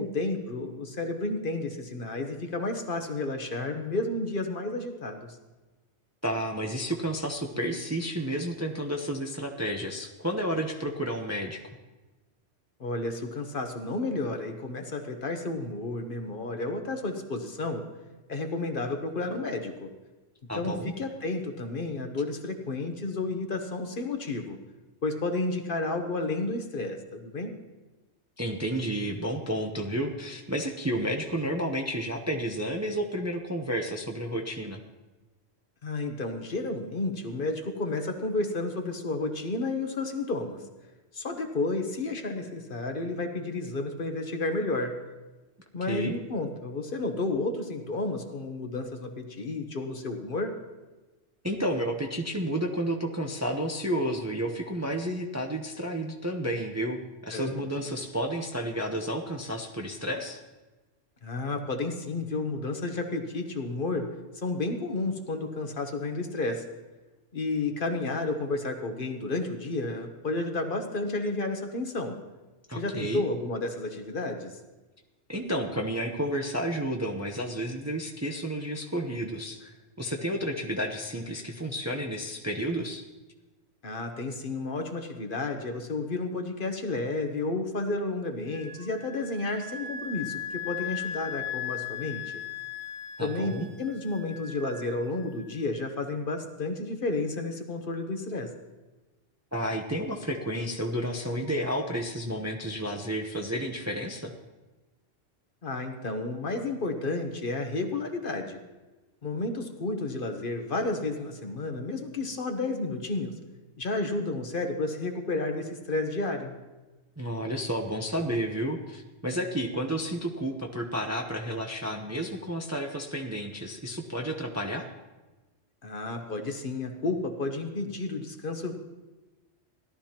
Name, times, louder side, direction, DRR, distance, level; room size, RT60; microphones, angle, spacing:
voice 1, 0.0-5.4 12.8-17.9 18.3-19.9 20.5-24.6 25.0-27.6 35.8-40.7 41.1-45.0 45.7-50.6 57.3-57.9 61.2-64.1 64.3-66.7 67.3-72.2 72.7-74.6 83.8-92.4 93.2-98.5 105.6-108.6 109.2-113.4 113.8-116.6 125.8-128.7, left 2 dB, 50° left, 5 dB, 1.1 m, -31 dB
voice 2, 6.2-11.7 20.5-20.9 28.4-34.8 45.9-46.2 51.4-60.4 72.7-73.2 75.3-83.0 93.2-93.7 99.5-104.3 117.2-124.9, equal, 15° right, 2 dB, 0.7 m, -31 dB
Wind instrument woodwind instrument, 88.5-95.9, left 9 dB, 45° right, 1.1 m, -38 dB
17.0 x 12.0 x 2.9 m, 1.2 s
omnidirectional pair, 1.2 m